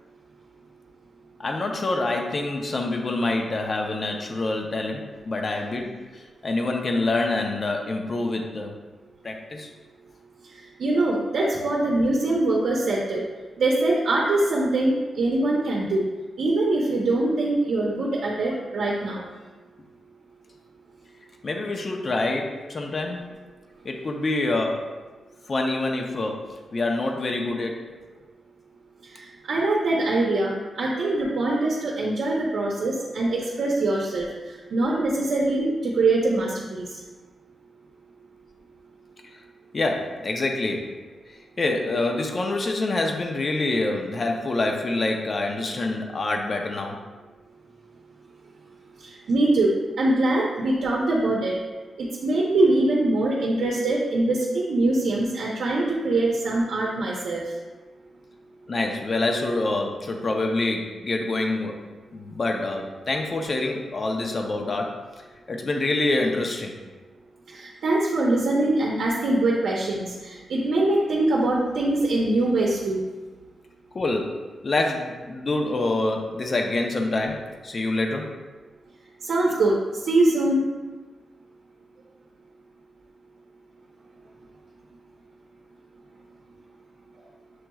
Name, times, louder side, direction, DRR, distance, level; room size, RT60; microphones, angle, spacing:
voice 1, 1.4-8.7 9.2-9.7 11.5-11.6 21.4-23.3 23.8-24.9 25.5-27.9 39.2-39.4 39.7-40.9 41.3-47.0 58.7-61.8 62.1-66.8 73.9-78.3, left 2 dB, 40° left, 2 dB, 0.6 m, -26 dB
voice 2, 10.5-13.2 13.6-16.0 16.4-19.3 29.1-36.9 49.0-51.6 52.0-57.4 67.5-73.0 79.2-79.8 80.0-80.6, right 2 dB, 70° right, -3 dB, 0.7 m, -23 dB
7.6 x 2.9 x 2.3 m, 1.3 s
wide cardioid pair, 115°, 0 cm